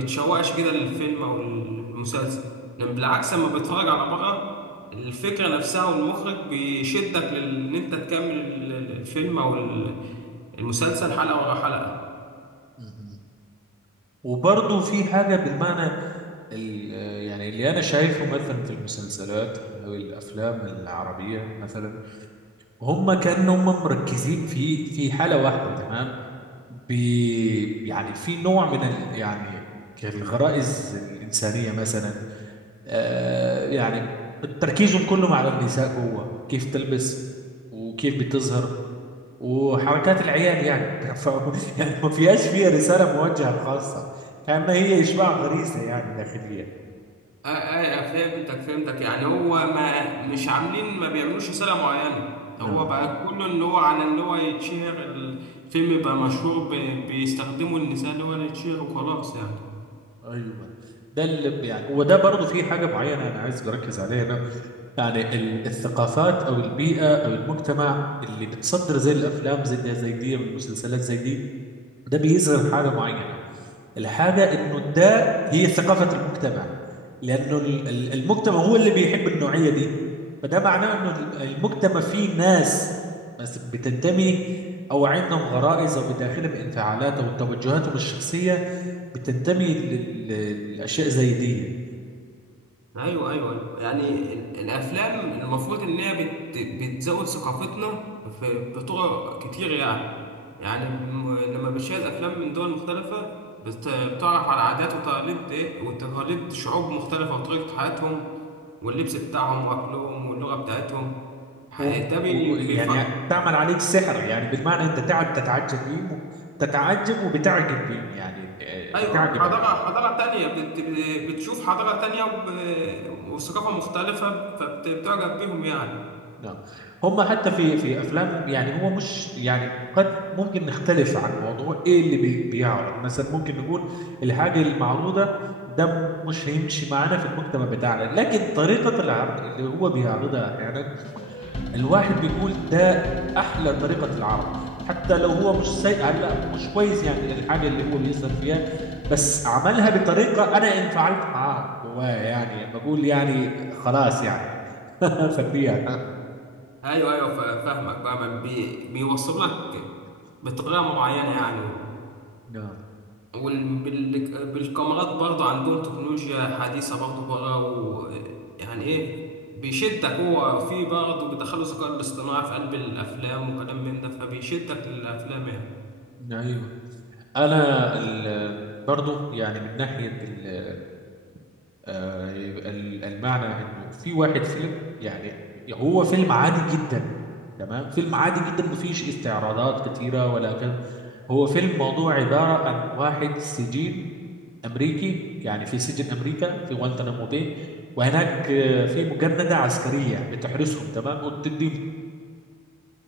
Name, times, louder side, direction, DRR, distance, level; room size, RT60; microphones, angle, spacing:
voice 1, 0.0-2.4 2.8-4.5 4.9-10.1 10.5-12.0 47.4-52.3 52.6-59.6 92.9-100.1 100.6-103.3 103.6-108.3 108.8-111.2 111.7-113.1 118.9-126.0 156.8-160.0 160.4-161.9 163.3-169.1 169.5-175.7, right 3 dB, 75° right, 6 dB, 0.9 m, -25 dB
voice 2, 12.8-13.1 14.2-15.9 16.5-19.5 19.7-22.2 22.8-26.1 26.7-29.6 30.0-32.2 32.9-34.0 34.6-37.1 37.7-38.7 39.4-44.0 44.5-46.6 52.6-52.8 60.2-60.7 61.1-64.4 65.0-71.4 72.1-73.4 74.0-76.7 77.2-79.9 80.4-82.9 83.4-84.4 84.9-88.8 89.2-91.7 111.8-112.0 112.3-116.2 116.6-119.5 126.4-135.3 135.8-141.0 141.4-143.0 143.4-144.4 144.8-154.4 155.0-156.0 162.5-162.7 176.2-176.7 177.3-178.6 178.9-180.8 181.9-185.3 185.7-187.0 187.6-189.7 190.0-190.7 191.3-194.0 194.6-197.5 198.0-201.8, right 2 dB, 20° right, 2 dB, 0.7 m, -23 dB
sound 1, 141.0-149.3, equal, 25° left, 0.8 m, -31 dB
10.0 x 8.6 x 5.6 m, 2.2 s
head